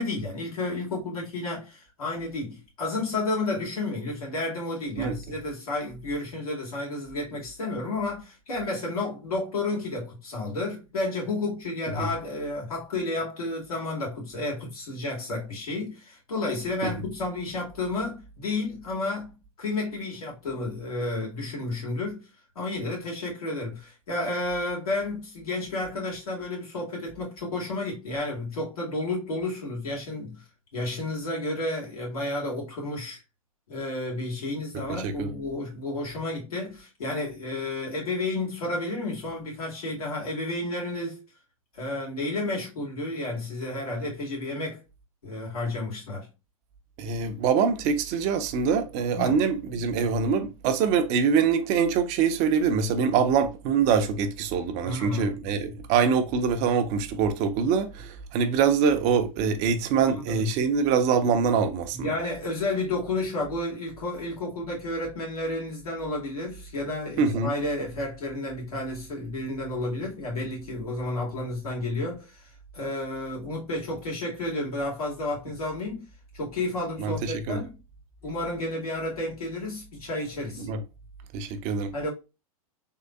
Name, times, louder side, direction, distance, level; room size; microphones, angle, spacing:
voice 1, 0.0-22.3 22.6-30.4 30.7-33.2 33.7-41.2 41.7-44.8 45.2-46.3 49.2-49.4 54.8-55.3 60.0-60.5 61.9-76.1 76.3-77.8 78.2-80.7 81.9-82.1, left 2 dB, 90° left, 2.2 m, -31 dB
voice 2, 34.9-35.3 47.0-62.1 67.2-67.5 77.0-77.6 80.6-80.8 81.3-81.9, right 6 dB, 40° right, 0.6 m, -24 dB
3.7 x 3.2 x 2.3 m
hypercardioid pair, 120°, 18 cm